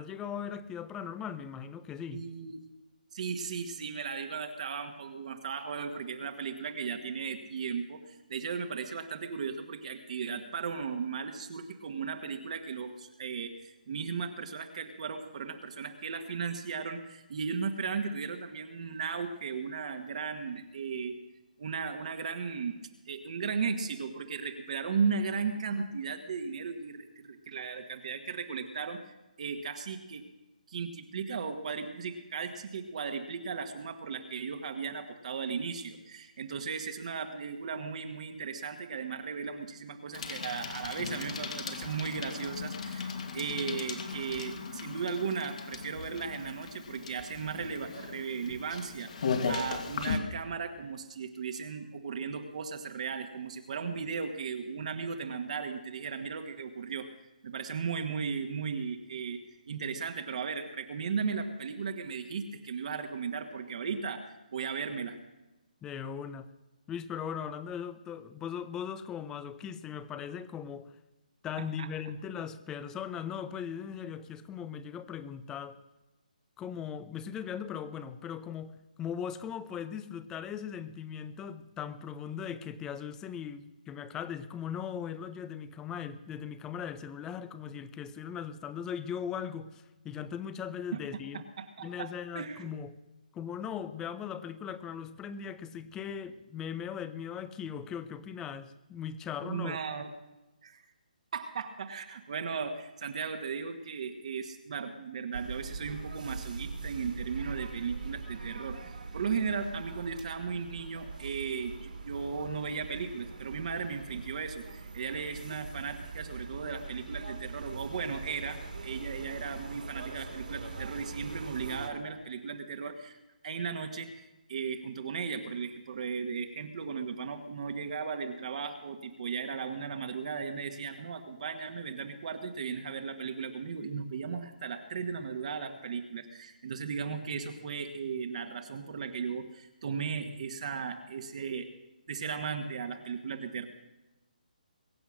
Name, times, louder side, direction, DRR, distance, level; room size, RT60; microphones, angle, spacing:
voice 1, 0.0-2.3 65.8-66.5 66.9-70.9 71.4-75.8 76.6-91.5 91.8-93.0 93.3-99.8, left 8 dB, 10° left, 14 dB, 0.7 m, -39 dB
voice 2, 2.1-2.6 3.1-21.2 21.6-22.8 23.0-30.2 30.7-57.1 57.4-59.4 59.7-65.2 71.8-71.9 91.3-92.1 92.3-92.7 99.4-100.1 100.6-100.8 101.3-123.2 123.4-141.7 142.1-143.7, right 5 dB, 50° right, 5 dB, 1.6 m, -36 dB
Bicycle, 40.1-50.2, left 5 dB, 55° left, 2.1 m, -37 dB
sound 1, 105.3-121.9, right 4 dB, 75° right, 3.2 m, -42 dB
22.5 x 8.0 x 6.4 m, 1.0 s
hypercardioid pair, 155°, 5 cm